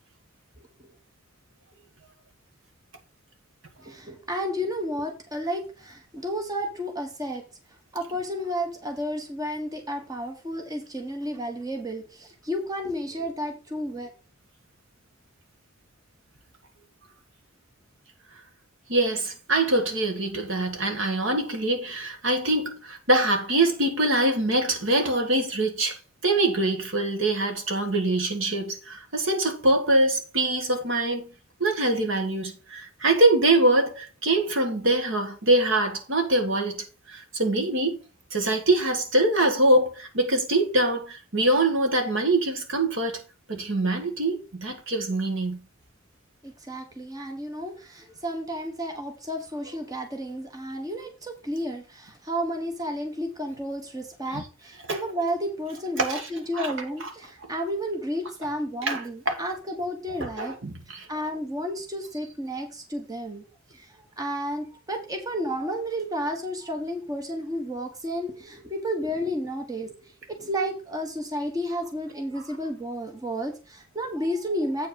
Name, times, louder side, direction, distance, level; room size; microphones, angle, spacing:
voice 1, 3.8-7.4 7.9-14.1 46.4-60.6 60.9-63.4 63.7-74.9, equal, 15° right, 1.4 m, -32 dB
voice 2, 18.9-26.0 26.2-31.3 31.6-38.0 38.3-43.2 43.5-45.6 54.3-54.4 54.9-55.0 56.0-56.3 56.5-56.7 58.8-59.4 60.2-61.1, right 2 dB, 60° right, 1.8 m, -24 dB
8.3 x 5.0 x 5.3 m
head